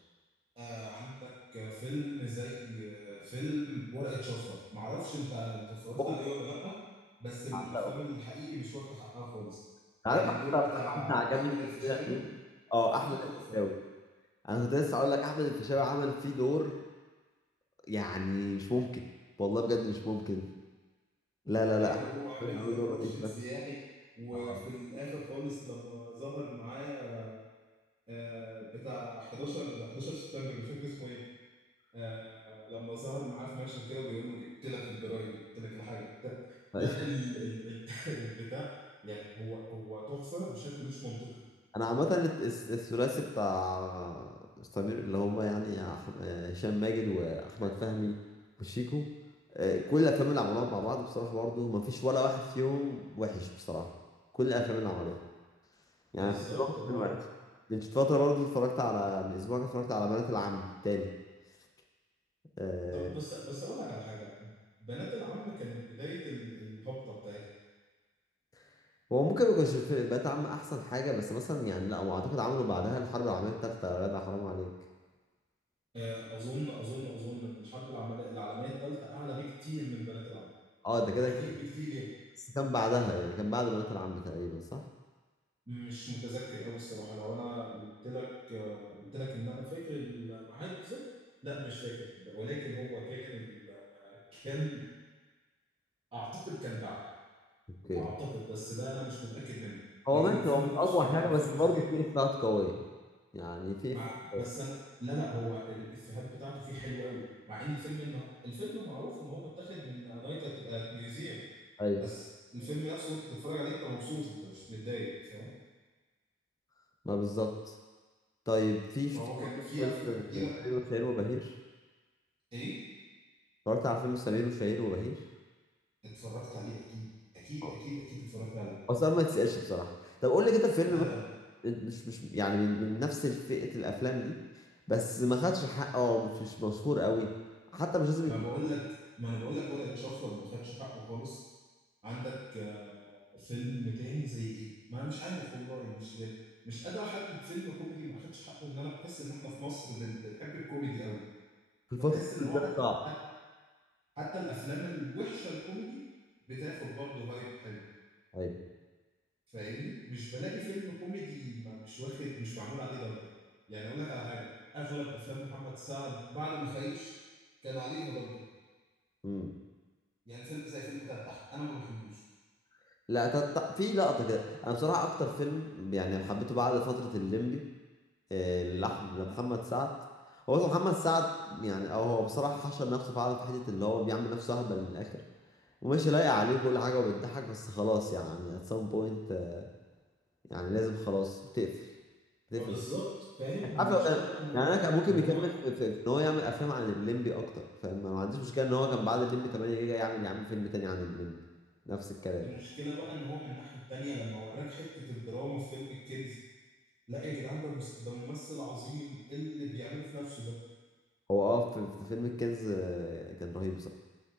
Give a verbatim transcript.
آه عندك فيلم زي فيلم ورقة شفرة، معرفش انت انت اتفرجت عليه ولا لأ، بس من الافلام بعشقه. الحقيقي مش واخدة حقها خالص. عارف يعني الدور اكتر حد بتاع عجبني احمد تمثيلك فيه؟ الفيشاوي اه احمد دور تحفة. الفيشاوي. انا كنت لسه اقول لك احمد الفيشاوي عمل فيه دور، يعني مش ممكن، والله بجد مش ممكن. لا لا لا، احمد ايوه، هو الفيشاوي عامل دور رهيب راشد فشخ. السياحي، اه وفي الاخر خالص لما ظهر معاه آه بتاع حداشر حداشر سبتمبر، مش فاكر اسمه ايه. آه لما ظهر معاه في مشهد كده وبيقول له جبت لك الجرايد وجبت لك الحاجه وبتاع. لا ال ال ال البتاع، يعني هو هو تحفه بشكل مش منطقي. انا عامه الس- الثلاثي بتاع سمير اللي هم يعني أح- هشام ماجد واحمد فهمي وشيكو، آه، كل الافلام اللي عملوها مع بعض بصراحه برضه ما فيش ولا واحد فيهم وحش بصراحه. كل الافلام اللي عملوها يعني ما فيش بالظبط. واحد فيهم هو وحش. من فتره برضه اتفرجت على، من اسبوع كده اتفرجت على بنات العم تاني. طب آه، بس بس اقول لك على حاجه. بنات العم كانت بدايه ال- الهبطه بتاعتها. هو ممكن ما يكونش في بنات العم احسن حاجه، بس مثلا يعني لا، هو اعتقد عملوا بعدها الحرب العالميه الثالثه، يا جدع حرام عليك. آه، اظن اظن اظن ان الحرب العمالية- العالميه الثالثه اعلى بكتير من بنات العم. اه ده كده بكتير كده. بكتير يعني. بس كان بعدها يعني، كان بعد بنات العم تقريبا صح؟ مش متذكر قوي الصراحه. لو انا قلت لك آه، قلت لك ان انا فاكر الميعاد بالظبط، لا مش فاكر. ولكن هو كان ال... آه، كان اعتقد كان بعد. اوكي. اعتقد، بس ده انا مش متاكد منه. هو لان ماشي، هو الفيلم مش نفسه اقوى حاجه يعتبر بس فيلم برضه فيه خيالي. افيهات قويه، يعني فيه افيهات مع قوية. بس انا، لا لا، هو الافيهات بتاعته فيه حلوه قوي، مع ان الفيلم انه الفيلم معروف ان هو متاخد من نايت ات ميوزيوم. ايوه. بس الفيلم نفسه وانت بتتفرج عليه انت مبسوط، انت مش متضايق، فاهم. ما بالظبط. طيب في فهو اتفرجت كان على في افلام فيلم كتيره. سمير وشهير وبهير؟ ايه. اتفرجت على فيلم سمير وشهير وبهير؟ اتفرجت عليه اكيد اكيد اه. اكيد اكيد اتفرجت عليه. هو سؤال ما يتسالش بصراحه. طب قول لي كده فيلم لا لا. مثلا مش مش يعني من, من نفس فئه الافلام دي، بس ما خدش حقه او مش مش مشهور قوي، حتى مش لازم ما يكون. بقول لك ما انا بقول لك ورقه شفره ما خدش حقه خالص. عندك آه، فيلم تاني زي ايه، ما انا مش عارف والله. مش مش قادر احدد فيلم كوميدي ما خدش حقه. ان انا بحس ان احنا في مصر بن- بنحب الكوميدي قوي. في الفتره فبحس ان اللي هو فاتت حتى صعب. حتى حتى الافلام الوحشه الكوميدي بتاخد برضه هايب حلو. ايوه. فاهمني، مش بلاقي فيلم كوميدي ما مش واخد مش معمول عليه ضجه. يعني اقول لك على حاجه، اغلب افلام محمد سعد بعد ما خيش كانوا عليها ضجه. امم. يعني فيلم زي فيلم تتح انا ما بحبوش. لا تط... في لقطه كده، انا بصراحه اكتر فيلم يعني حبيته بعد فتره الليمبي، آه، لأحمد لمحمد سعد. هو أصلاً محمد سعد يعني، او هو بصراحه حشر نفسه فعلا في حته اللي هو بيعمل نفسه اهبل من الاخر، ومش لايق عليه كل حاجه وبيضحك، بس خلاص يعني at some point آه، يعني لازم خلاص تقفل ما تقفل. بالظبط، فاهم. عارف لو كان، المشكله بقى ان يعني انا هو كان ممكن ان هو يكمل في, في, في ان هو يعمل افلام عن الليمبي اكتر، فما ما عنديش مشكله ان هو كان بعد الليمبي تمانية جيجا يعمل يعمل فيلم تاني عن الليمبي، نفس الكلام. المشكله بقى ان هو من الناحيه التانيه لما وراك حته الدراما في فيلم الكنز. لا يا جدعان، ده مس... ده ممثل عظيم. إيه اللي بيعمله في نفسه ده؟ هو اه في, في فيلم الكنز آه، كان رهيب بصراحه.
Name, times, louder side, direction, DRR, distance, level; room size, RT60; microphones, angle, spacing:
voice 1, 0.6-6.7 7.2-9.6 10.1-12.2 13.0-13.6 21.8-23.8 24.2-27.4 28.1-31.2 31.9-38.7 39.0-41.3 56.2-57.1 62.9-64.5 64.8-67.4 75.9-80.5 81.2-82.1 85.7-91.0 91.4-94.8 96.1-97.0 97.9-99.8 100.1-102.0 103.9-104.7 105.0-107.2 107.5-111.4 112.0-112.2 112.5-115.5 119.1-120.5 122.5-122.8 126.0-127.1 127.3-128.7 130.9-131.2 138.3-138.8 139.2-141.4 142.0-146.3 146.6-151.2 152.0-152.6 153.0-153.1 154.2-156.0 156.5-157.8 159.5-163.2 163.7-164.5 164.7-167.1 167.6-168.3 170.3-172.1 192.6-193.0 193.4-194.8 195.1-195.5 202.4-206.4 207.1-210.5, equal, 30° right, -10 dB, 1.6 m, -40 dB
voice 2, 7.5-7.9 10.0-10.7 11.0-11.5 11.8-12.2 12.7-13.3 13.5-13.7 14.5-16.8 17.9-19.0 19.4-20.5 21.5-22.1 22.4-23.3 24.4-24.6 36.7-37.0 41.7-48.2 48.6-49.0 49.5-53.9 54.3-55.2 56.1-57.2 57.7-61.1 62.6-63.1 69.1-74.7 80.8-81.5 82.5-84.8 97.8-98.1 100.1-102.9 103.3-104.0 104.3-104.4 111.8-112.0 117.1-117.5 118.5-119.2 119.8-121.5 123.7-125.2 127.6-127.7 128.9-129.9 130.2-131.0 131.6-134.4 134.9-137.3 137.7-138.4 151.9-153.0 158.3-158.6 169.2-169.5 173.1-177.6 178.3-179.9 180.5-185.2 185.8-189.7 190.5-191.7 192.5-192.8 193.7-194.2 194.5-201.4 201.9-202.5 211.3-213.9, left 2 dB, 20° left, 3 dB, 0.6 m, -32 dB
7.0 x 6.4 x 3.7 m, 1.3 s
head